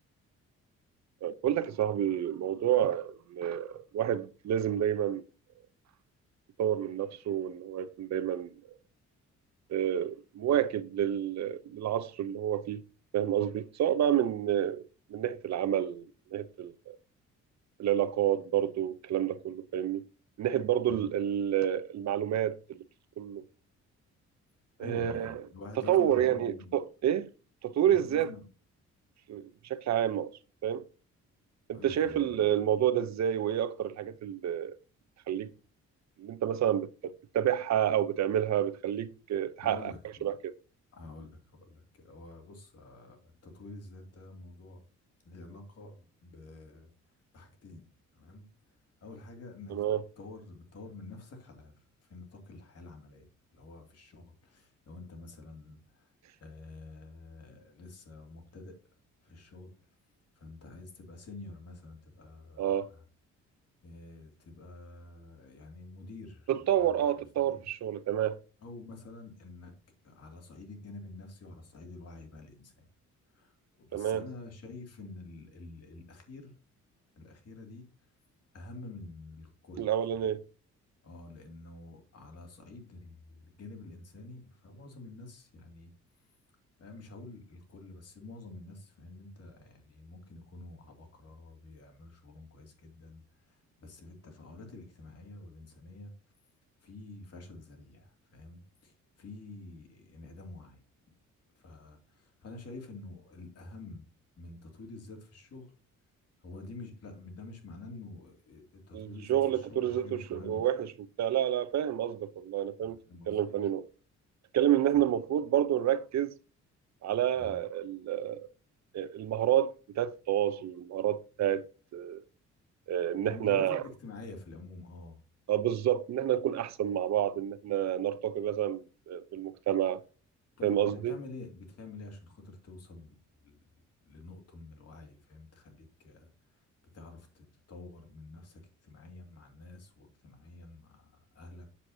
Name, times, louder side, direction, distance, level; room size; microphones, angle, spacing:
voice 1, 1.2-5.2 6.6-8.7 9.7-12.8 13.1-14.8 15.1-17.0 17.8-20.0 20.4-22.8 23.2-23.4 24.8-25.4 25.9-27.3 27.6-28.3 29.3-30.3 30.6-30.8 31.7-34.8 35.3-35.5 36.2-39.9 40.2-40.5 49.7-50.0 62.6-62.9 66.5-68.4 73.9-74.2 79.8-80.4 108.9-110.9 111.2-113.0 113.3-113.9 114.5-116.3 117.0-118.5 118.9-121.6 121.9-122.2 122.9-123.8 125.5-130.0 130.6-131.1, right 10 dB, 65° right, 0.8 m, -29 dB
voice 2, 24.8-26.7 27.0-27.1 27.9-28.4 31.7-32.3 39.6-40.3 40.9-44.8 45.2-46.9 47.3-47.9 48.1-48.4 49.0-49.8 50.2-51.7 52.0-53.2 53.5-56.1 56.4-58.8 59.2-59.7 60.4-63.0 63.8-66.5 66.7-67.1 67.5-67.6 68.6-69.7 70.0-72.9 73.3-76.5 77.2-77.9 78.5-80.3 81.0-85.9 86.8-96.1 96.8-100.8 101.6-104.0 104.4-105.7 106.4-110.6 112.8-113.6 114.9-115.1 117.4-117.6 123.3-125.2 130.6-133.2 133.4-133.6 134.0-136.3 136.9-141.7, left 2 dB, 55° left, 2.7 m, -48 dB
8.4 x 7.4 x 2.8 m
cardioid pair, 90°, 30 cm